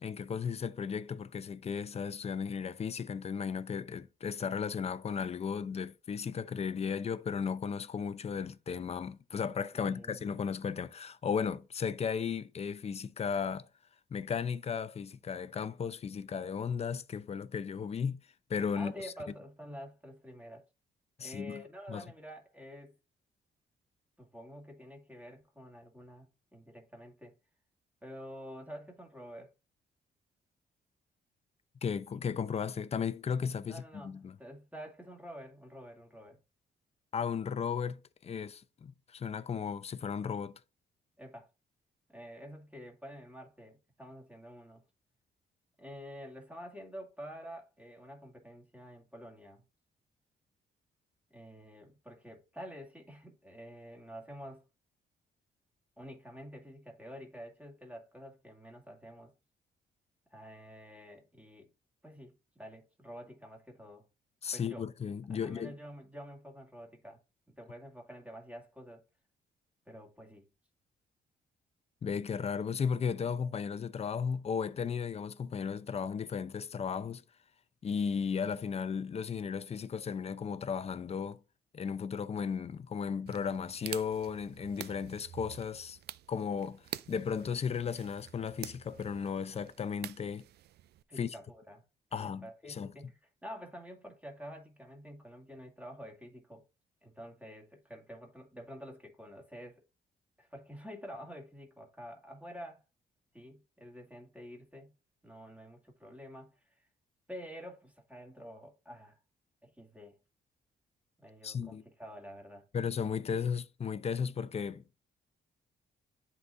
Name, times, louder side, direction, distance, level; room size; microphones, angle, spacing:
voice 1, 0.0-13.7 14.1-18.2 18.5-19.1 21.2-21.6 21.9-22.0 31.8-34.4 37.1-40.6 64.4-65.7 72.0-77.2 77.8-81.4 81.7-86.0 86.3-90.4 91.2-91.4 92.1-92.9 111.4-111.8 112.7-115.0, left 6 dB, 40° left, 0.6 m, -35 dB
voice 2, 9.7-10.4 18.7-20.6 21.2-23.0 24.2-27.4 28.0-29.5 33.7-36.4 41.2-41.5 42.1-44.8 45.8-49.7 51.3-54.6 56.0-59.3 60.3-61.7 62.0-64.1 64.5-64.9 65.3-67.2 67.5-69.0 69.9-70.5 91.1-91.8 92.1-96.6 97.0-99.8 100.4-102.8 103.3-104.9 105.2-106.9 107.3-109.2 109.6-110.2 111.2-112.7, equal, 10° right, 2.3 m, -48 dB
sound 1, 83.3-91.0, right 12 dB, 70° right, 0.4 m, -47 dB
12.0 x 4.1 x 2.5 m
cardioid pair, 90°, 17 cm